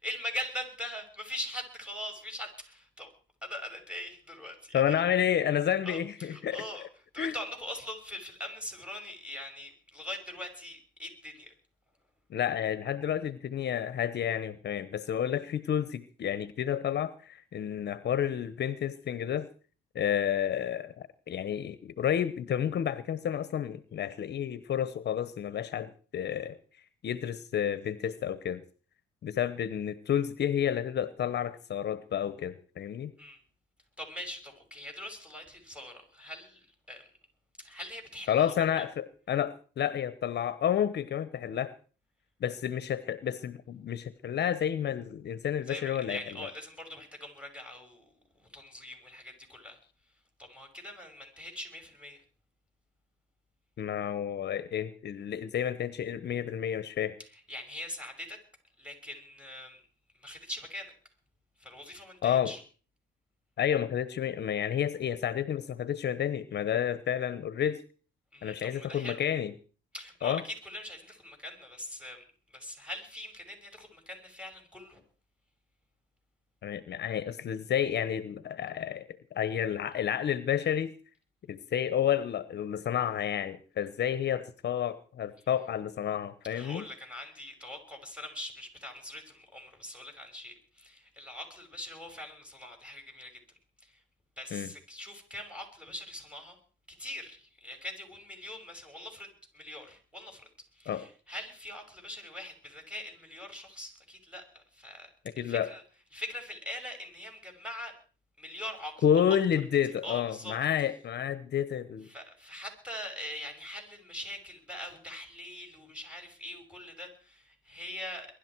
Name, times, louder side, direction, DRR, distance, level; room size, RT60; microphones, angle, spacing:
voice 1, 0.0-3.1 3.4-5.0 5.8-6.8 7.1-11.5 33.2-33.4 34.0-37.1 37.6-38.8 45.7-49.8 50.4-52.2 57.2-58.4 58.8-59.8 60.2-60.9 61.6-62.6 68.3-69.2 69.9-75.0 86.5-93.3 93.8-94.0 94.4-96.6 97.0-100.5 100.7-105.1 105.4-105.8 106.1-107.9 108.4-109.0 109.8-110.5 110.8-110.9 112.1-118.3, left 1 dB, 5° right, 4 dB, 5.9 m, -42 dB
voice 2, 4.7-6.6 7.2-7.3 12.3-19.5 19.9-26.6 27.0-28.6 29.2-33.1 38.3-41.7 42.4-46.2 53.8-57.1 62.2-62.5 63.6-67.8 68.4-69.5 70.2-70.4 76.6-80.9 81.5-86.9 94.5-94.7 100.9-101.1 105.2-105.7 109.0-112.1, left 9 dB, 60° left, 14 dB, 1.0 m, -30 dB
22.0 x 12.0 x 4.6 m, 0.40 s
cardioid pair, 90°, 20 cm